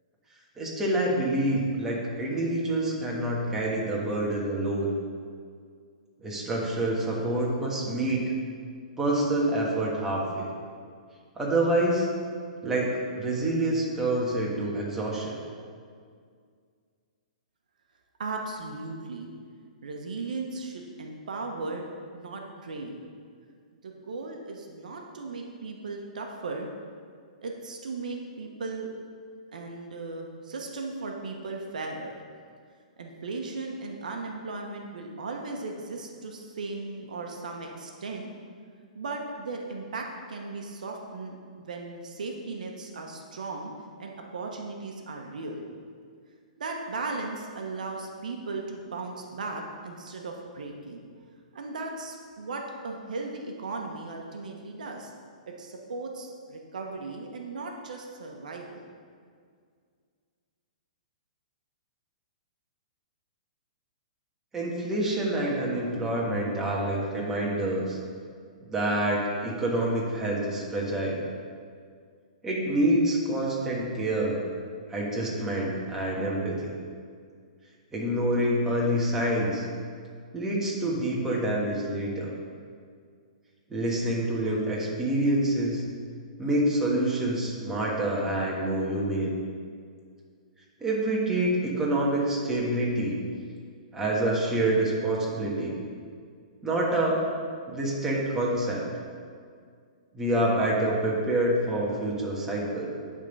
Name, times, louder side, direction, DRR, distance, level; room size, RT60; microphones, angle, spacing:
voice 1, 0.6-4.9 6.2-8.3 9.0-10.5 11.3-12.1 12.6-15.4 64.5-68.0 68.6-71.2 72.4-74.4 74.9-76.7 77.9-79.7 80.3-82.3 83.7-85.8 86.4-89.3 90.8-93.2 93.9-95.7 96.6-97.2 97.7-98.8 100.1-102.9, right 1 dB, 10° right, -4 dB, 1.5 m, -27 dB
voice 2, 18.2-19.3 19.8-21.9 22.1-23.0 23.8-26.7 27.4-28.9 29.5-32.1 33.0-38.3 38.9-43.7 44.0-45.7 46.6-51.1 51.5-55.1 55.5-58.9, right 3 dB, 80° right, 1 dB, 1.0 m, -37 dB
10.0 x 3.7 x 5.4 m, 2.1 s
hypercardioid pair, 135°, 4 cm